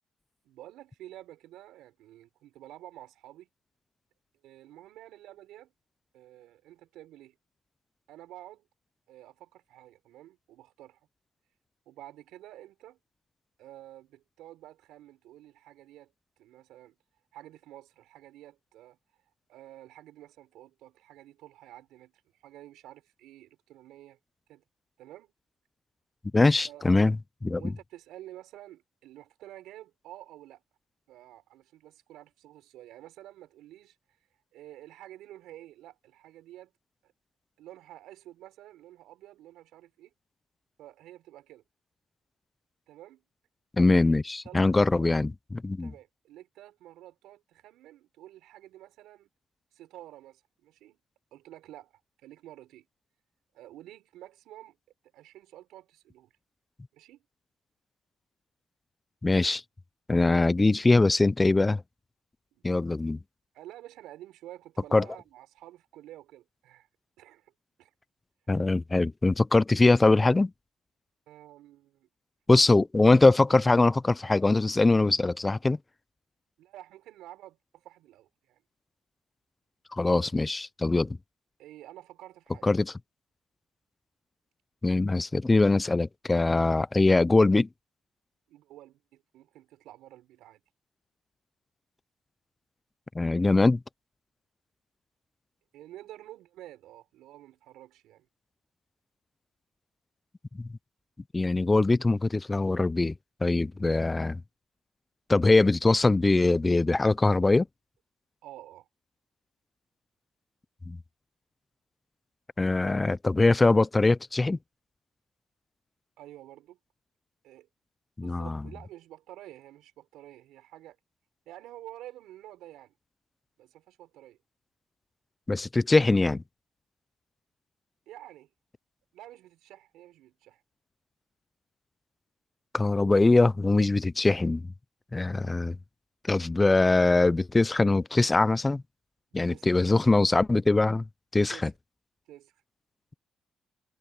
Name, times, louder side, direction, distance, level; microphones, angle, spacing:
voice 1, 0.4-3.5 4.4-5.7 6.1-7.4 8.1-8.7 9.1-11.0 11.9-13.0 13.6-16.1 16.4-17.0 17.3-19.0 19.5-22.1 22.4-24.2 24.5-24.6 25.0-25.3 26.6-26.9 27.6-30.6 31.1-33.9 34.5-36.7 37.0-37.1 37.6-40.1 40.8-41.6 42.9-43.2 43.8-44.1 44.4-45.1 45.8-49.3 49.7-51.0 51.3-52.9 53.5-54.8 55.1-56.3 56.9-57.2 60.2-60.7 62.5-62.6 63.5-66.9 67.2-67.5 67.8-67.9 71.3-72.1 72.5-72.6 76.6-78.6 81.6-82.7 88.5-90.6 95.7-98.3 108.4-108.9 116.2-116.8 117.4-117.7 118.2-121.0 121.5-122.9 123.6-124.4 128.1-128.5 129.1-130.6 139.3-139.7 141.3-141.7 142.3-142.5, right 14 dB, 90° right, 6.3 m, -50 dB
voice 2, 26.3-27.2 27.4-27.6 43.8-45.3 45.6-45.9 59.2-59.6 60.1-61.8 62.6-63.2 64.9-65.1 68.5-70.5 72.5-75.8 79.9-81.2 82.6-82.9 84.8-87.7 93.2-93.8 100.6-100.7 101.3-103.1 103.4-104.4 105.3-107.7 110.9-111.0 112.6-114.6 118.2-118.6 125.5-126.4 132.7-134.6 135.1-135.8 136.3-138.8 139.3-141.0 141.3-141.7, left 2 dB, 20° left, 0.3 m, -22 dB
cardioid pair, 90°, 0 cm